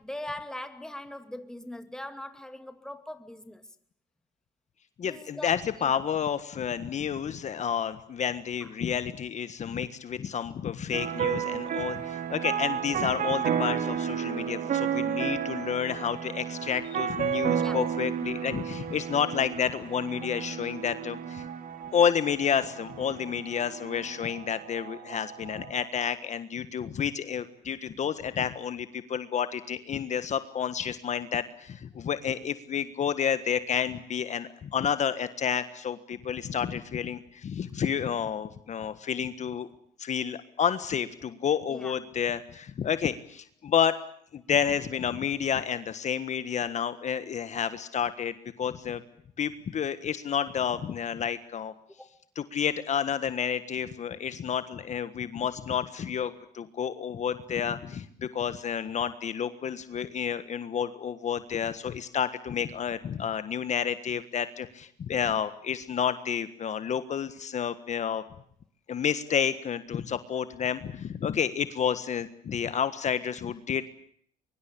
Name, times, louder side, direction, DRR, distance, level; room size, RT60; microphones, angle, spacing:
voice 1, 0.0-3.6 5.0-6.0 8.6-8.7 17.6-17.8 20.2-20.3 41.7-42.0 52.0-52.1, left 1 dB, 5° left, 9 dB, 2.4 m, -41 dB
voice 2, 5.0-21.4 21.9-39.7 40.0-44.0 44.3-49.0 49.4-51.7 52.3-68.2 68.9-73.8, left 8 dB, 45° left, 12 dB, 1.5 m, -30 dB
sound 1, 10.9-25.9, right 8 dB, 55° right, 3.1 m, -32 dB
23.5 x 23.5 x 8.5 m, 0.63 s
cardioid pair, 110°, 17 cm